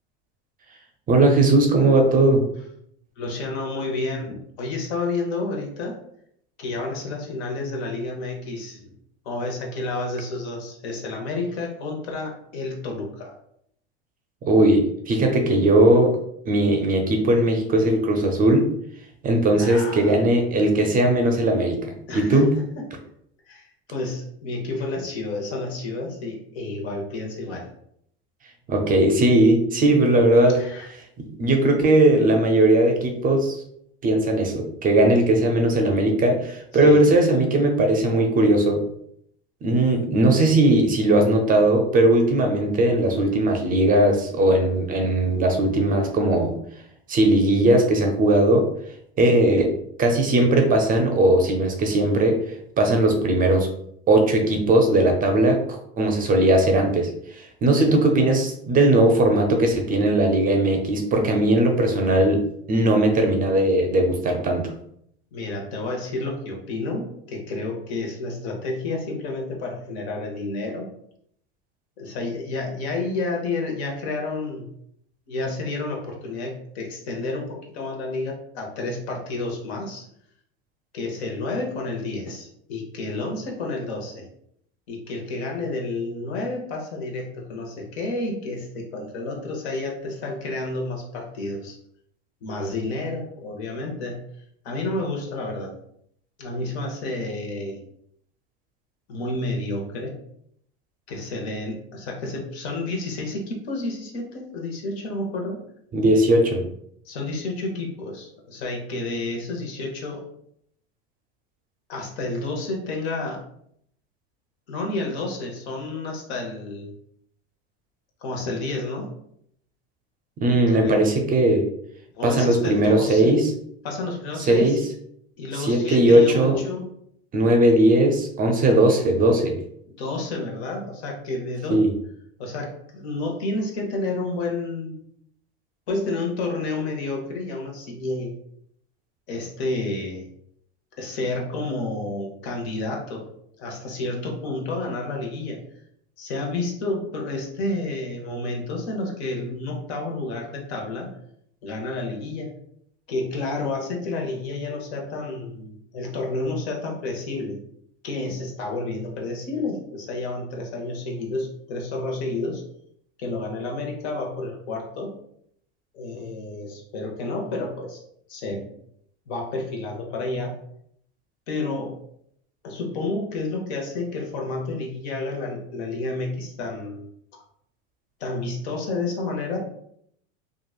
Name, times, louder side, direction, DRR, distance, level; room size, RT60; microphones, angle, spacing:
voice 1, 1.1-2.5 14.4-16.2 16.5-18.7 19.2-21.9 22.1-22.5 28.7-30.6 31.2-33.6 34.0-38.9 39.6-46.6 47.1-48.7 49.2-49.7 50.0-52.4 52.8-53.7 54.1-64.7 105.9-106.6 120.4-121.7 122.2-123.5 124.5-124.8 125.6-126.6 127.3-129.6 131.7-131.9, right 1 dB, 25° right, 3 dB, 0.5 m, -19 dB
voice 2, 3.2-6.0 6.6-8.8 9.2-13.3 19.6-20.1 22.1-22.5 22.7-22.9 23.4-27.7 30.4-30.9 36.7-37.1 57.7-57.9 65.3-70.9 72.0-74.7 75.3-80.0 80.9-84.3 84.9-91.8 92.4-94.2 94.6-95.7 96.4-97.8 99.1-100.2 101.1-105.6 107.0-110.2 111.9-113.4 114.7-116.9 118.2-119.1 120.7-121.0 122.2-123.4 123.8-124.8 125.4-126.8 130.0-131.8 132.4-134.9 135.9-138.3 139.3-140.3 141.0-143.2 143.6-145.6 146.2-151.1 151.6-152.5 153.1-157.6 158.0-162.6 163.2-165.1 165.9-168.0 168.3-168.7 169.3-170.5 171.5-172.0 172.6-177.0 177.3-177.4 178.2-179.6, left 2 dB, 75° left, 1 dB, 1.0 m, -30 dB
2.9 x 2.4 x 2.3 m, 0.69 s
supercardioid pair, 110°, 33 cm